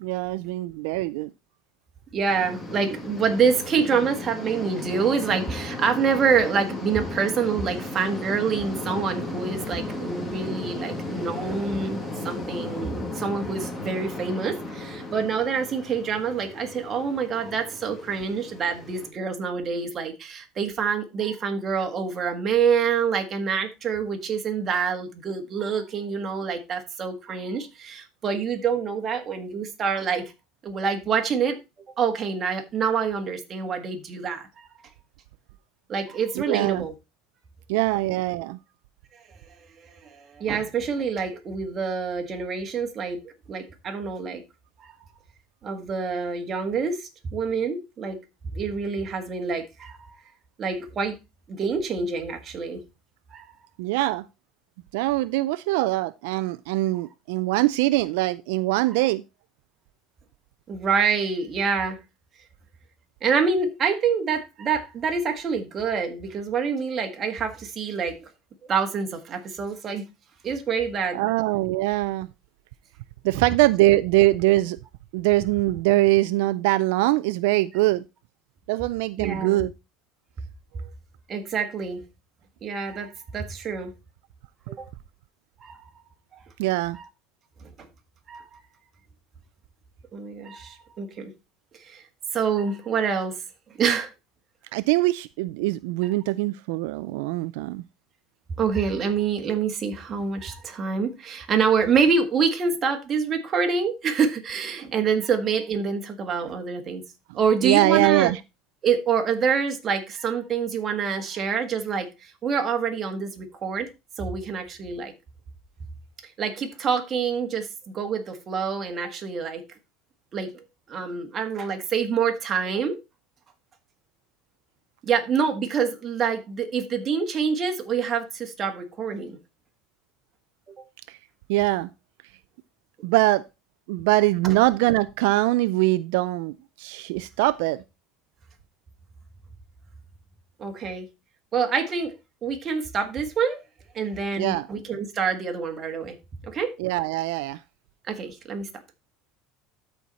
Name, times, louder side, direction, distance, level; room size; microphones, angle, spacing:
voice 1, 0.0-1.3 36.4-36.8 37.7-38.6 53.8-54.3 54.9-59.2 71.1-72.3 73.2-74.8 75.1-78.0 78.7-79.7 80.8-80.9 86.6-87.0 94.7-97.8 107.3-108.4 131.1-131.2 131.5-131.9 133.0-133.4 133.9-137.8 144.4-144.7 146.8-147.6, right 18 dB, 85° right, 0.4 m, -22 dB
voice 2, 2.1-30.2 30.6-31.6 32.0-34.7 35.9-36.9 39.8-44.4 44.8-44.9 45.6-48.2 48.4-50.2 50.6-51.1 51.5-52.8 53.3-53.5 60.7-62.0 63.2-68.3 68.7-70.0 70.4-71.3 79.2-79.6 81.3-82.0 82.6-83.9 84.7-84.8 85.6-85.8 86.9-87.0 87.6-87.9 88.3-88.6 90.1-91.3 91.8-92.0 92.3-93.4 93.8-94.1 98.6-107.0 107.3-108.3 108.8-113.9 114.2-115.1 116.2-119.6 120.3-123.0 125.0-129.4 130.7-130.8 140.6-141.1 141.5-142.1 142.4-143.6 143.9-146.2 146.4-146.7 148.1-148.7, right 6 dB, 30° right, 1.6 m, -26 dB
sound 1, 2.3-19.1, left 2 dB, 15° left, 1.8 m, -35 dB
13.0 x 4.4 x 4.0 m
cardioid pair, 145°, 0 cm